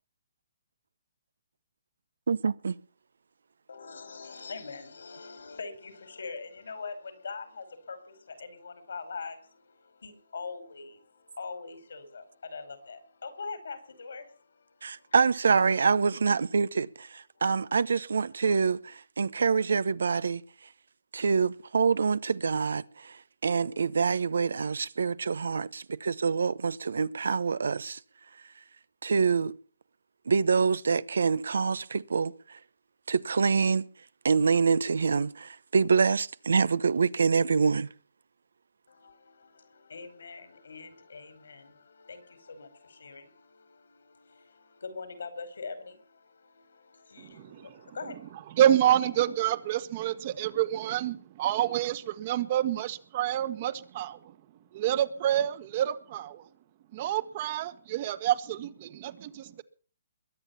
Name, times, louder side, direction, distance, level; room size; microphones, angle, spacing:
voice 1, 2.3-2.7 14.8-20.4 21.1-23.1 23.4-28.0 29.0-29.5 30.3-32.6 33.1-33.8 34.2-37.9, right 5 dB, 75° right, 0.8 m, -26 dB
voice 2, 3.7-15.2 38.9-48.6, left 4 dB, 75° left, 4.8 m, -43 dB
voice 3, 47.3-47.6 48.6-54.2 54.7-56.4 56.9-59.6, right 11 dB, 40° right, 1.5 m, -28 dB
22.0 x 9.1 x 7.0 m
hypercardioid pair, 140°, 0 cm